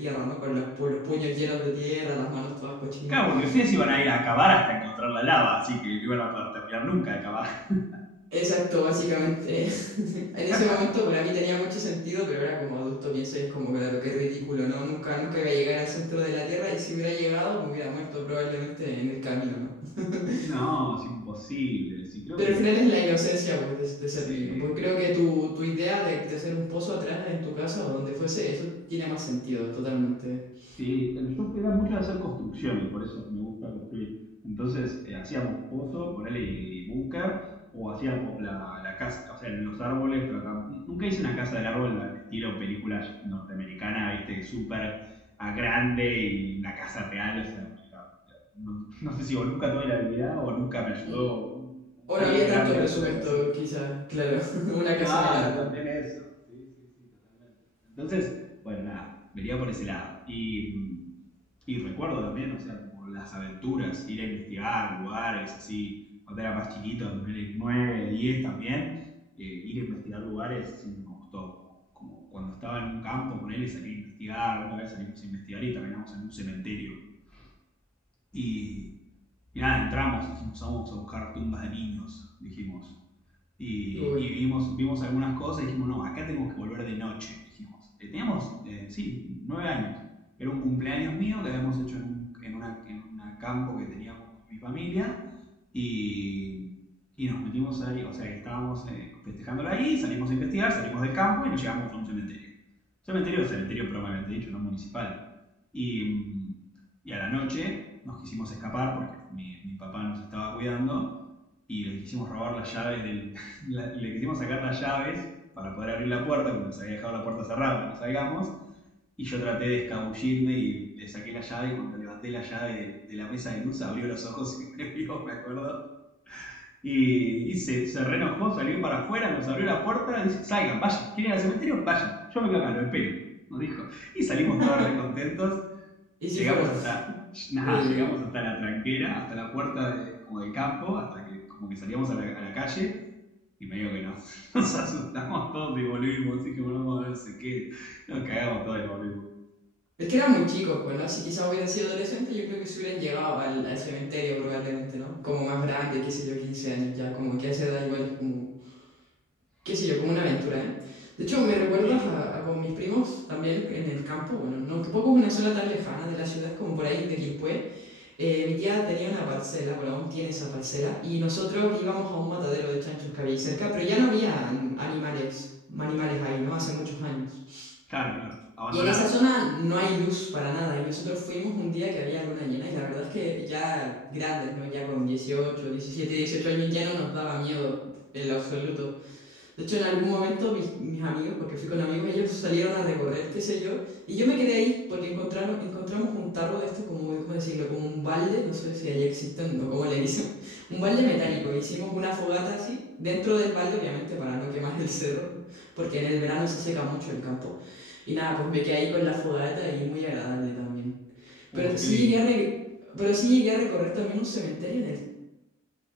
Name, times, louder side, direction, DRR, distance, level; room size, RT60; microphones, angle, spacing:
voice 1, 0.0-3.2 8.3-20.5 22.4-30.8 51.1-51.2 52.1-55.7 83.9-84.2 134.6-134.9 136.2-136.7 137.6-138.1 150.0-158.7 159.6-177.7 178.7-187.8 188.1-212.5 212.9-215.0, left 1 dB, 70° right, -7 dB, 0.8 m, -28 dB
voice 2, 3.1-7.8 10.5-10.8 20.4-22.6 24.1-24.7 30.8-34.1 34.4-37.4 37.7-44.9 45.4-48.0 48.6-51.7 52.0-53.4 54.9-56.7 57.4-57.5 58.0-58.3 58.6-61.0 61.7-65.9 66.3-68.9 69.4-71.7 72.0-76.9 77.3-77.5 78.3-78.9 79.5-82.8 83.6-89.9 90.4-95.2 95.7-96.7 97.2-102.4 103.1-105.1 105.7-106.5 107.0-107.8 108.0-111.1 111.7-115.3 115.6-118.5 119.2-125.8 126.3-133.1 133.5-135.6 136.3-137.0 137.3-142.9 143.6-149.2 161.8-162.0 162.3-162.4 177.9-179.0 201.2-201.4 211.5-212.2, equal, 5° left, -2 dB, 0.3 m, -30 dB
2.3 x 2.3 x 2.5 m, 0.93 s
head